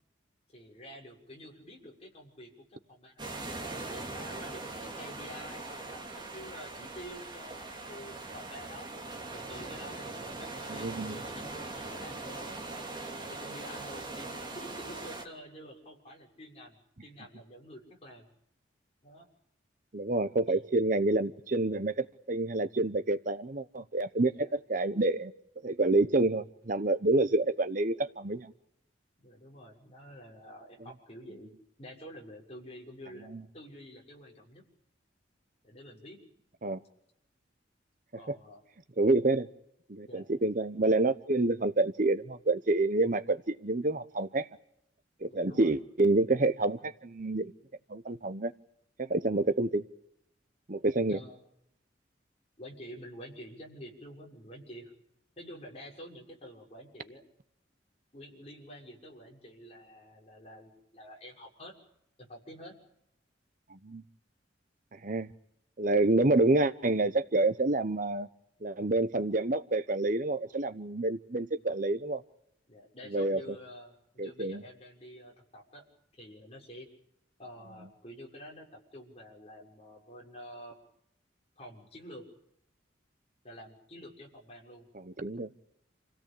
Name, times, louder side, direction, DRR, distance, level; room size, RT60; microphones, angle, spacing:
voice 1, 0.5-8.9 9.3-12.5 13.2-18.3 19.0-19.3 20.5-20.7 24.2-24.4 27.1-27.2 29.2-31.5 31.8-34.6 35.6-36.2 38.1-38.6 40.1-40.3 45.3-45.7 46.4-46.5 51.1-51.4 52.6-54.9 55.4-57.2 58.1-61.7 62.2-62.8 72.7-75.8 76.1-76.9 77.4-80.8 81.6-82.3 83.4-84.9, equal, 35° left, -1 dB, 6.6 m, -49 dB
sound 1, 3.2-15.3, right 2 dB, 25° right, 2.8 m, -41 dB
voice 2, 10.7-11.2 19.9-25.3 25.6-28.5 33.3-33.4 36.6-36.8 38.3-38.4 39.0-39.5 39.9-44.5 45.2-47.5 47.9-48.5 49.0-49.8 50.7-51.2 63.7-64.0 64.9-65.3 65.8-68.3 68.6-72.2 73.1-73.6 74.2-74.6 84.9-85.5, right 2 dB, 45° right, 11 dB, 0.9 m, -28 dB
28.5 x 17.0 x 8.5 m, 0.77 s
head